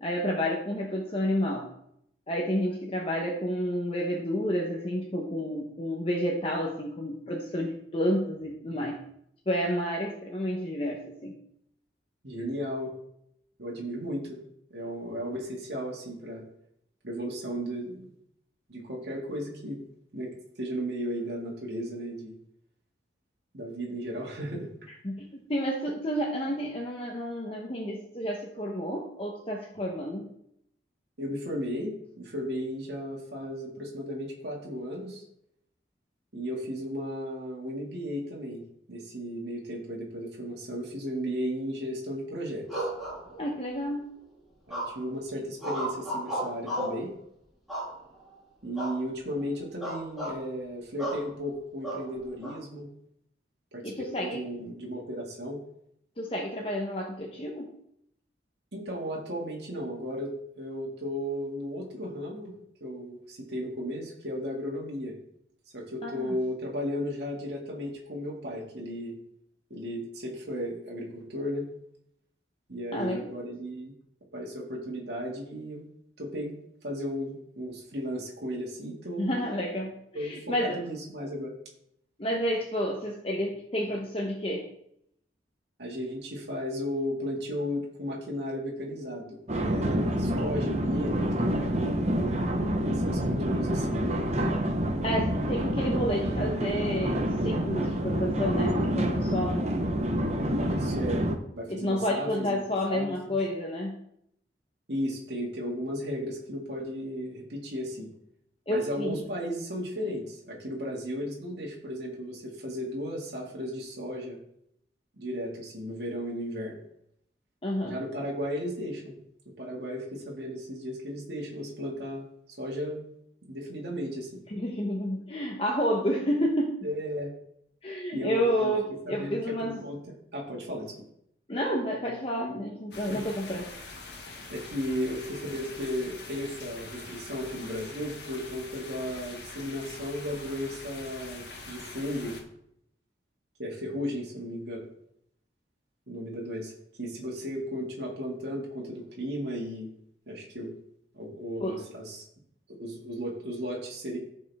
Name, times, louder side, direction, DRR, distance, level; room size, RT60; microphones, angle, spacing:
voice 1, 0.0-1.7 2.3-9.0 9.5-11.3 25.0-30.3 43.4-44.2 53.8-54.4 56.2-57.7 66.0-66.4 72.9-73.3 79.2-80.8 82.2-84.7 95.0-99.7 101.7-104.0 108.7-109.2 117.6-118.0 124.5-126.9 127.8-129.8 131.5-133.6 151.6-151.8, equal, 30° left, 0 dB, 1.0 m, -30 dB
voice 2, 12.2-12.9 13.6-14.4 14.7-16.4 17.0-18.1 18.7-19.8 20.1-22.3 23.5-24.9 31.2-35.2 36.3-42.9 44.7-47.1 48.6-52.9 53.7-53.9 54.2-55.6 58.7-62.5 62.8-65.1 65.7-69.1 69.7-71.7 72.7-73.9 74.3-75.8 76.2-76.5 76.8-79.4 80.1-81.5 85.8-92.0 92.8-94.0 100.4-101.2 101.5-102.6 102.9-103.4 104.9-108.1 108.7-114.4 115.2-116.8 117.8-119.2 119.6-122.3 122.6-123.0 123.5-124.4 126.8-127.3 128.1-128.7 129.1-130.0 130.3-130.9 133.1-133.2 134.5-142.4 143.6-144.9 146.1-146.7 147.0-149.9 150.3-150.7 151.1-152.2 152.7-154.2, equal, 65° right, -3 dB, 2.2 m, -35 dB
sound 1, 42.7-43.7 44.7-45.2 45.6-47.0 47.7-48.3 48.7-49.0 49.3-49.5 49.8-50.4 51.0-51.2 51.8-52.6, right 1 dB, ahead, 3.4 m, -34 dB
sound 2, 89.5-101.4, equal, 35° right, 1.0 m, -28 dB
sound 3, 132.9-142.4, left 3 dB, 65° left, 1.8 m, -44 dB
15.0 x 5.4 x 3.6 m, 0.74 s
head